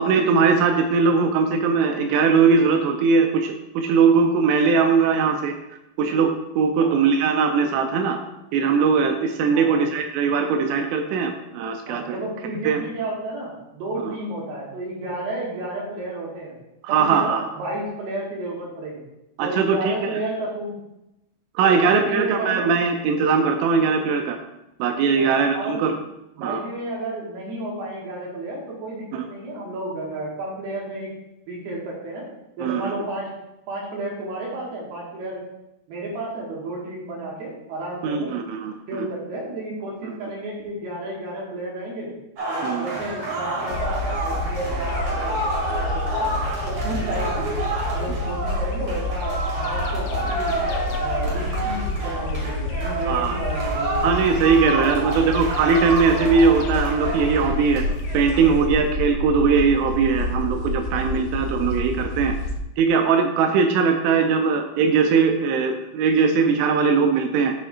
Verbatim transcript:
आपने तुम्हारे साथ जितने लोग हो कम से कम ग्यारह लोगों की जरूरत होती है। कुछ कुछ लोगों को मैं ले आऊंगा यहाँ से, कुछ लोगों को तुम ले आना अपने साथ, है ना। फिर हम लोग इस संडे को डिसाइड, रविवार को डिसाइड करते हैं, उसके बाद खेलते हैं। क्या होता है ना, दो टीम होता है तो ग्यारह ग्यारह प्लेयर होते हैं। हाँ हाँ बाईस प्लेयर की जरूरत पड़ेगी। अच्छा तो ठीक है, हाँ ग्यारह प्लेयर का मैं मैं इंतजाम करता हूँ, ग्यारह प्लेयर का, बाकी ग्यारह का तुम करो। अगर नहीं हो पाए ग्यारह प्लेयर तो कोई दिक्कत नहीं है, हम लोग कम प्लेयर में भी खेल सकते हैं। जैसे मान लो पाँच पाँच प्लेयर तुम्हारे पास है, पाँच प्लेयर मेरे पास है, तो दो टीम बना के आराम से खेल सकते हैं। लेकिन कोशिश करेंगे कि ग्यारह ग्यारह प्लेयर रहेंगे। हाँ नहीं सही कह रहे हो। मतलब देखो खाली टाइम में ऐसे भी होता है, हम लोग की यही हॉबी है, पेंटिंग हो गया, खेल कूद हो गया, यही हॉबी है हम लोग को। जब टाइम मिलता है तो हम लोग यही करते हैं, ठीक है। और काफ़ी अच्छा लगता है जब एक जैसे एक जैसे विचार वाले लोग मिलते हैं।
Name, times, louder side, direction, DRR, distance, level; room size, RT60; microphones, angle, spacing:
voice 1, 0.0-5.5 6.0-8.2 8.5-12.0 12.6-12.8 14.0-14.2 16.8-17.5 19.4-19.9 21.6-24.4 24.8-26.0 26.4-26.6 29.1-29.3 32.6-32.9 38.0-39.1 42.6-42.9 53.1-53.4 54.0-57.9 58.1-62.3 62.8-67.5, right 5 dB, 85° right, 5 dB, 2.9 m, -20 dB
voice 2, 9.5-9.8 11.9-16.5 16.9-19.0 19.4-20.7 21.7-22.7 25.2-25.9 26.4-31.1 31.5-32.3 32.6-33.3 33.7-35.4 35.9-38.3 38.9-42.1 42.5-46.3 46.7-47.5 47.9-50.6 51.0-54.0 54.9-55.2, right 2 dB, 65° right, -4 dB, 2.9 m, -32 dB
sound 1, 42.4-58.6, right 2 dB, 45° right, 2.7 m, -29 dB
sound 2, 43.7-62.6, left 2 dB, 85° left, 3.2 m, -29 dB
13.5 x 5.7 x 2.4 m, 0.91 s
omnidirectional pair, 5.8 m